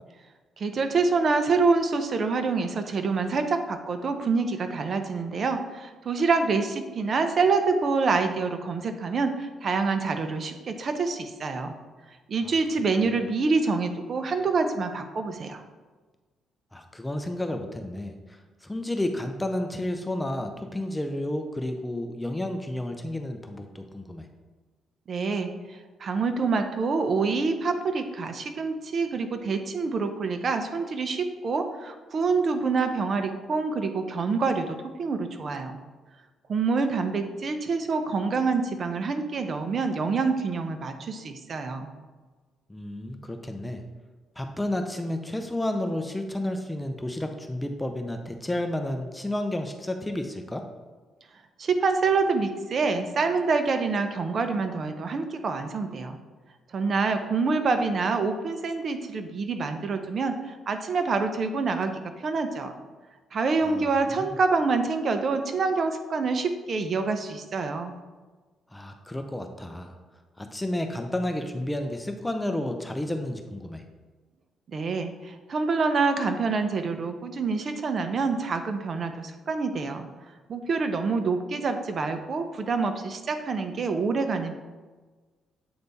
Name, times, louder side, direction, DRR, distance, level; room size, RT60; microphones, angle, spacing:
voice 1, 0.6-11.7 12.3-15.6 25.1-25.5 26.0-35.7 36.5-41.9 51.6-56.2 56.7-62.7 63.3-67.9 74.7-80.1 80.5-84.6, right 4 dB, 50° right, 7 dB, 0.7 m, -26 dB
voice 2, 16.7-24.3 42.7-43.8 44.4-50.6 63.6-64.3 68.7-70.0 70.4-73.8, left 1 dB, 10° left, 5 dB, 0.6 m, -31 dB
7.9 x 3.4 x 4.1 m, 1.3 s
cardioid pair, 90°, 0 cm